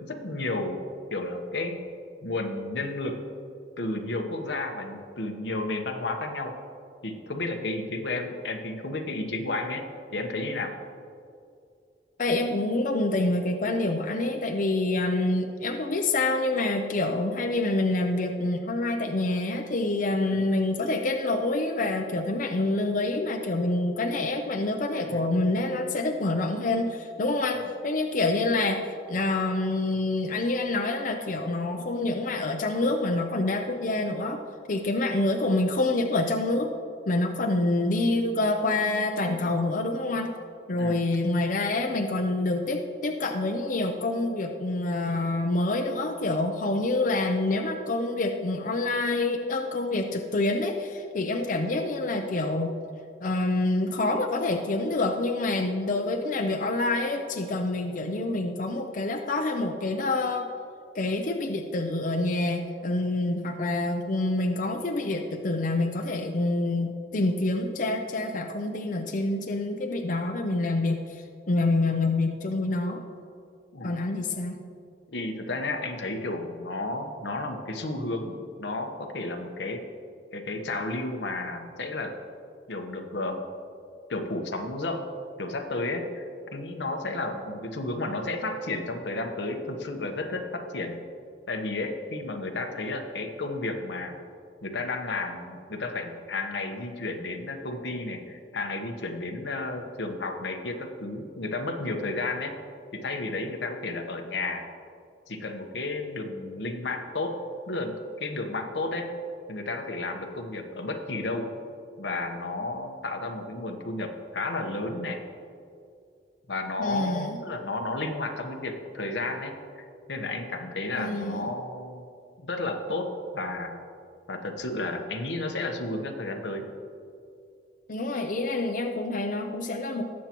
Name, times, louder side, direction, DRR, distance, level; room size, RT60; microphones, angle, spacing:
voice 1, 0.0-0.8 1.1-1.8 2.2-3.2 3.8-6.6 7.0-9.8 10.1-10.7 20.3-20.5 25.1-25.3 40.8-41.0 73.7-74.0 75.1-79.9 80.3-82.1 82.7-83.5 84.1-85.0 85.4-90.9 91.5-94.1 94.6-102.5 102.9-104.6 105.3-107.4 107.7-109.1 109.5-111.5 112.0-115.2 116.5-122.0 122.4-123.7 124.3-126.7, left 2 dB, 90° left, 4 dB, 1.0 m, -32 dB
voice 2, 12.2-34.4 34.7-36.7 37.1-40.3 40.7-52.7 53.2-60.5 60.9-73.0 73.8-74.6 116.8-117.4 120.9-121.5 127.9-130.0, left 2 dB, 50° left, 4 dB, 0.6 m, -27 dB
18.5 x 7.4 x 3.0 m, 2.4 s
head